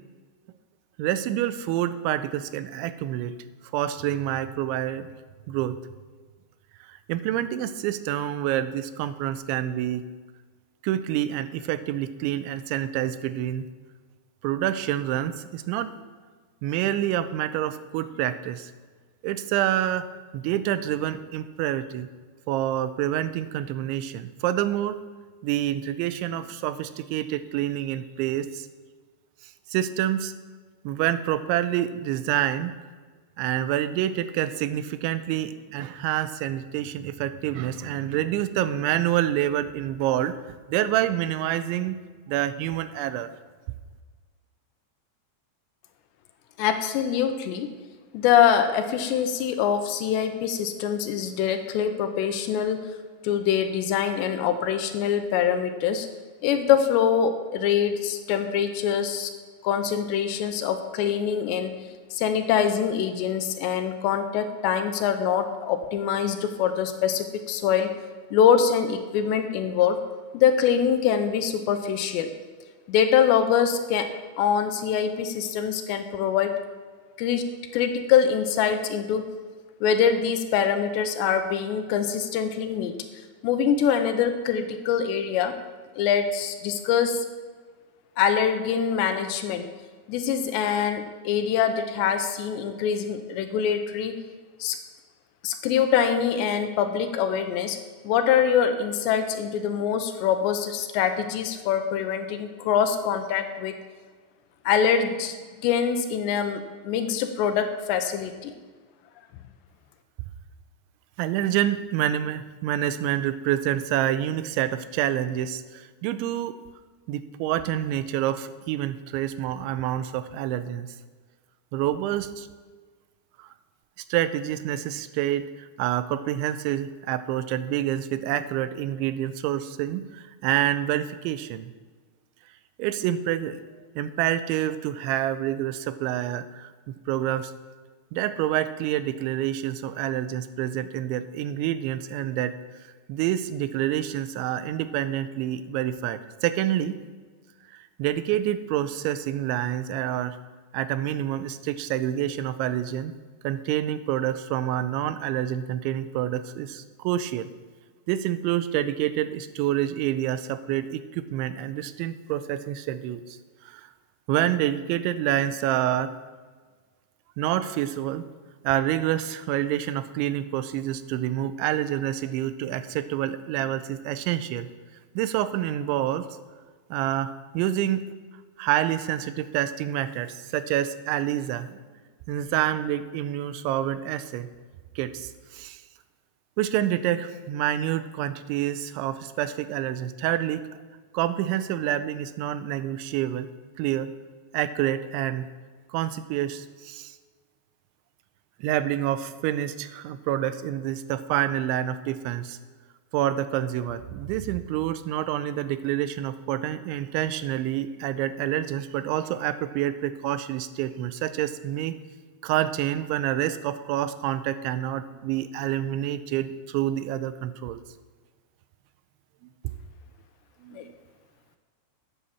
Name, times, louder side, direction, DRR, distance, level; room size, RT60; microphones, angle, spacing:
voice 1, 1.0-3.4 3.7-5.1 5.5-5.8 6.8-10.0 10.8-13.7 14.4-16.0 16.6-18.7 19.2-20.1 20.3-22.1 22.5-25.0 25.4-28.7 29.7-30.3 30.8-32.8 33.4-42.0 42.3-43.3 111.2-116.5 117.1-121.0 121.7-122.5 123.4-123.5 124.1-131.7 132.8-133.6 134.0-136.7 137.1-137.5 138.1-142.5 143.1-147.0 147.7-150.4 150.7-153.1 153.4-157.5 158.1-163.4 163.7-163.9 164.3-166.1 167.4-168.2 168.6-174.7 175.2-176.2 176.9-178.0 178.6-181.8 182.3-184.5 185.0-185.8 186.6-190.6 191.1-193.5 193.8-194.1 194.5-195.5 195.9-197.2 198.6-202.6 203.1-211.9 212.4-217.8 219.6-219.7 220.6-220.9, right 12 dB, 85° right, 13 dB, 3.0 m, -27 dB
voice 2, 46.6-47.7 48.1-52.8 53.2-56.1 56.4-59.3 59.6-61.7 62.1-67.9 68.3-70.0 70.3-72.3 72.9-74.1 74.4-76.6 77.2-79.2 79.8-82.9 83.4-85.6 86.0-87.2 88.2-89.7 90.1-94.1 94.6-94.8 95.4-97.8 98.0-103.7 104.7-105.3 105.6-108.5 220.7-220.8, left 8 dB, 80° left, 8 dB, 2.8 m, -24 dB
9.5 x 8.6 x 7.2 m, 1.5 s
omnidirectional pair, 5.2 m